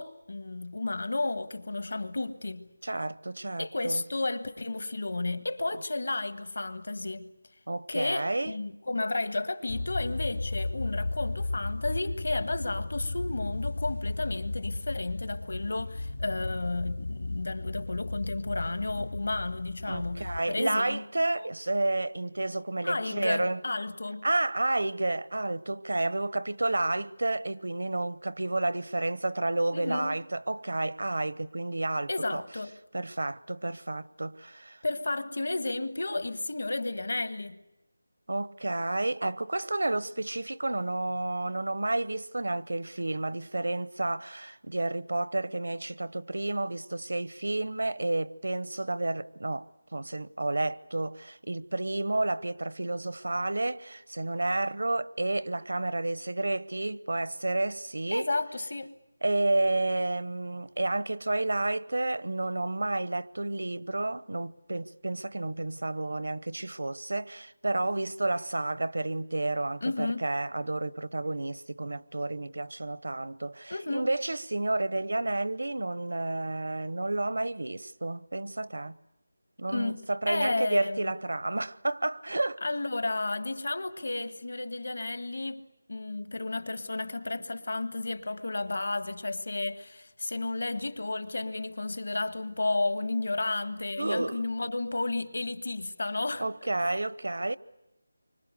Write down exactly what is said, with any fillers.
mh, umano che conosciamo tutti. Certo, E certo. questo è il primo filone. E poi c'è l'High Fantasy, Ok. che, mh, come avrai già capito, è invece un racconto fantasy che è basato su un mondo completamente differente da quello, eh, da, da quello contemporaneo umano, diciamo. Ok, Per light, esempio, se- inteso come High, leggero. alto. Ah, Aig, alto, ok, avevo capito light e quindi non capivo la differenza tra low e Mhm. light. Ok, Aig, quindi alto, to. Esatto. Perfetto, perfetto. Per farti un esempio, Il Signore degli Anelli. Ok, ecco, questo nello specifico non ho, non ho mai visto neanche il film, a differenza di Harry Potter che mi hai citato prima, ho visto sia i film e penso di aver, no, ho sen- ho letto il primo, La pietra filosofale, se non erro, e La Camera dei Segreti, può essere, sì. Esatto, sì. E, e anche Twilight non ho mai letto il libro, non pens- pensa che non pensavo neanche ci fosse, però ho visto la saga per intero, anche perché Mhm. adoro i protagonisti come attori, mi piacciono tanto. Mhm. Invece Il Signore degli Anelli non, eh, non l'ho mai visto, pensa te. Non Mm. saprei neanche dirti la Eh, trama. allora, diciamo che Il Signore degli Anelli, mm, per una persona che apprezza il fantasy, è proprio la base, cioè se, se non leggi Tolkien vieni considerato un po' un ignorante, anche in un modo un po' li- elitista, no? Ok, ok.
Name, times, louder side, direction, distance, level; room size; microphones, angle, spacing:
voice 1, 0.0-2.7 3.6-7.3 7.9-21.0 21.4-21.5 22.8-24.3 29.7-30.2 32.1-32.7 34.8-37.6 58.1-58.9 69.8-70.3 73.7-74.1 79.7-81.1 82.6-85.6 85.9-96.5, left 2 dB, 55° left, 1.6 m, -32 dB
voice 2, 2.8-4.0 7.7-8.5 19.9-23.6 24.2-32.4 32.9-34.8 38.3-58.3 59.2-79.0 79.6-82.6 94.0-94.4 96.4-97.6, right 2 dB, 70° right, 0.8 m, -31 dB
sound 1, 9.7-20.4, left 2 dB, 85° left, 2.2 m, -34 dB
29.5 x 25.0 x 6.7 m
figure-of-eight pair, 180°, 0 cm